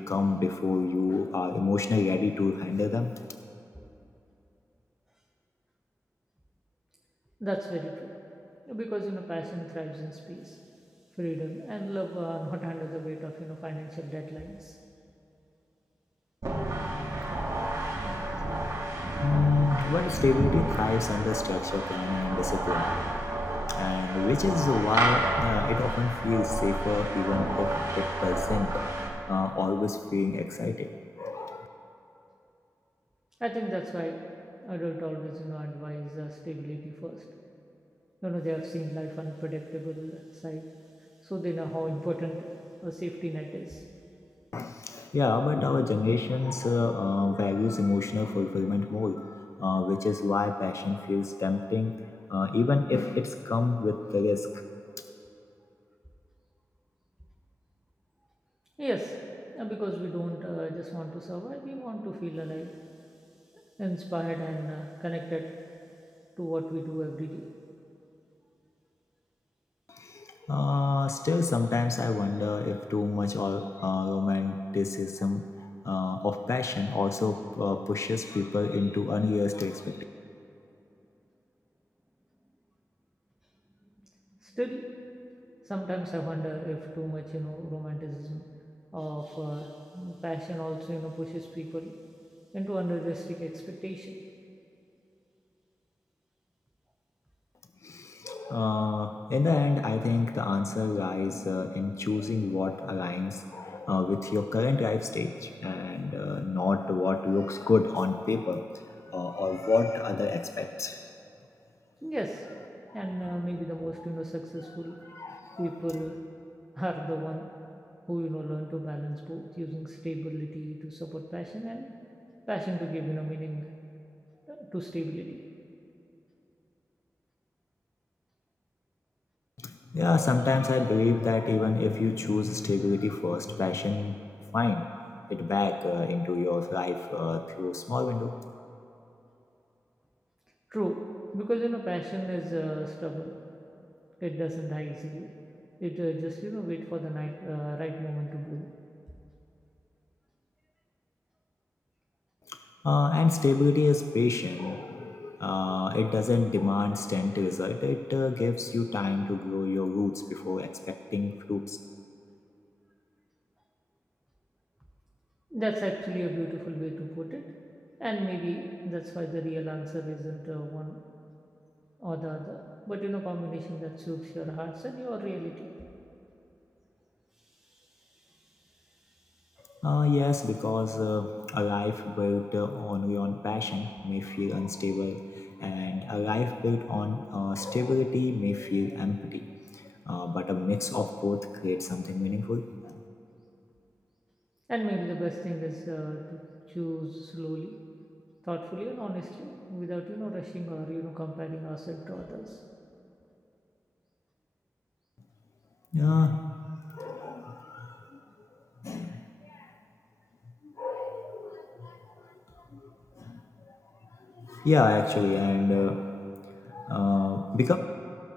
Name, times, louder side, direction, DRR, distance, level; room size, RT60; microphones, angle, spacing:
voice 1, 0.0-3.1 17.4-17.7 18.6-22.9 23.6-28.9 29.3-30.9 31.2-31.7 44.5-51.9 52.3-54.6 69.9-80.0 97.8-111.1 112.9-113.4 115.1-115.7 129.6-134.2 134.5-134.9 135.3-138.3 152.5-161.8 179.8-189.5 189.7-193.0 205.9-206.4 206.9-208.1 208.8-209.7 210.6-212.9 213.2-213.8 214.1-216.2 216.6-217.8, left 4 dB, 50° left, 8 dB, 0.4 m, -28 dB
voice 2, 7.4-8.1 8.7-10.6 11.1-14.8 33.4-34.2 34.6-37.2 38.2-40.6 41.0-42.5 42.8-43.8 58.8-59.1 59.5-62.9 63.5-65.4 66.4-67.5 84.4-84.9 85.6-88.4 88.9-91.9 92.5-94.1 112.0-112.5 112.9-115.2 115.6-116.2 116.7-117.4 118.1-121.9 122.5-123.7 124.5-125.4 140.7-141.0 141.3-143.3 144.2-145.3 145.8-148.7 165.5-167.4 168.0-171.0 172.0-175.7 177.4-179.6 194.7-196.4 196.7-197.7 198.4-202.6, equal, 10° right, 1 dB, 0.9 m, -34 dB
sound 1, 16.4-29.1, right 1 dB, 60° right, 2.0 m, -30 dB
16.0 x 5.7 x 5.7 m, 3.0 s
cardioid pair, 45°, 6 cm